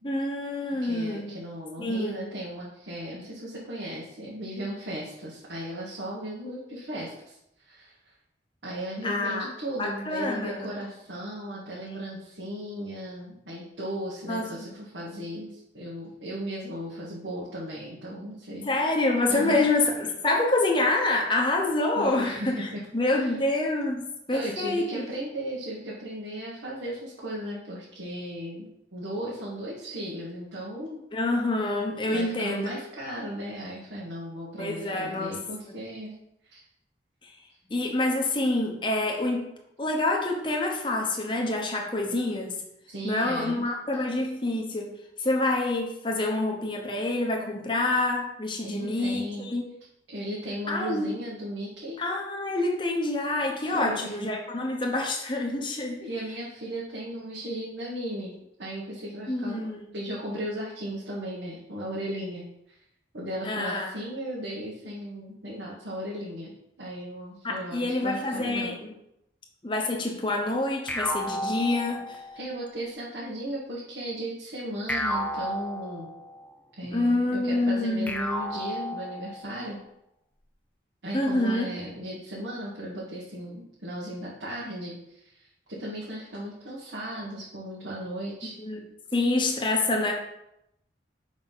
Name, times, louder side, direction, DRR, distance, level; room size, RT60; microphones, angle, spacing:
voice 1, 0.0-1.3 1.8-2.2 9.0-9.5 9.8-10.7 14.3-14.5 18.6-25.1 31.1-32.7 34.6-35.4 35.7-35.8 37.2-37.3 37.7-39.5 39.8-42.6 43.0-44.9 45.2-49.6 50.7-51.1 52.0-56.0 59.3-59.9 63.4-63.9 67.4-68.9 69.6-72.2 76.9-78.1 81.1-81.7 88.6-88.8 89.1-90.1, left 2 dB, 25° left, 0 dB, 0.9 m, -27 dB
voice 2, 0.8-7.4 7.7-7.9 8.6-18.7 19.3-19.6 21.9-22.8 23.1-23.3 24.3-31.0 32.1-36.2 36.5-36.6 42.9-43.7 48.6-49.5 50.1-52.0 53.5-54.2 56.0-59.6 59.9-62.8 63.1-66.5 66.8-68.8 72.3-76.1 76.8-79.8 81.0-88.6, right 1 dB, 80° right, -7 dB, 1.4 m, -36 dB
sound 1, 70.9-72.5 74.9-76.5 78.1-79.6, equal, 10° left, 0.4 m, -32 dB
5.5 x 4.0 x 5.4 m, 0.82 s
head